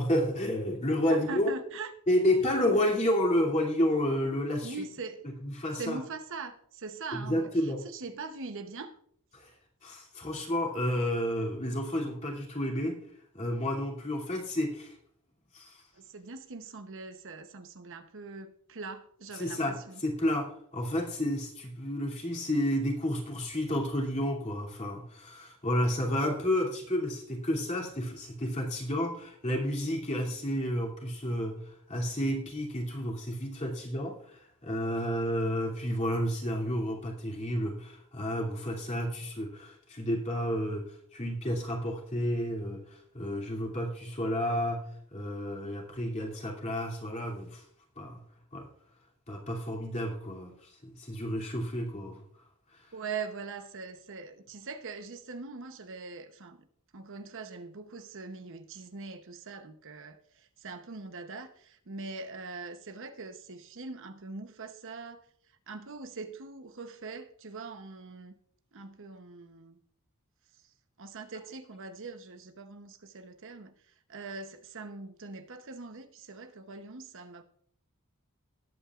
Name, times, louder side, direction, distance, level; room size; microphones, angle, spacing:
voice 1, 0.0-1.5 2.1-4.8 5.2-6.0 7.1-7.8 9.3-9.5 9.8-13.0 13.3-14.9 15.5-15.8 19.3-44.9 45.1-47.6 48.0-48.2 48.5-48.7 49.3-52.2 52.7-52.8 71.3-71.4, equal, 30° left, 2.8 m, -31 dB
voice 2, 1.1-1.9 4.6-5.3 5.8-7.5 7.9-9.0 16.1-20.0 52.9-56.6 56.9-60.2 60.6-65.2 65.7-68.3 68.7-69.8 71.0-73.7 74.1-77.4, right 4 dB, 60° right, 0.9 m, -42 dB
19.0 x 8.7 x 2.5 m
head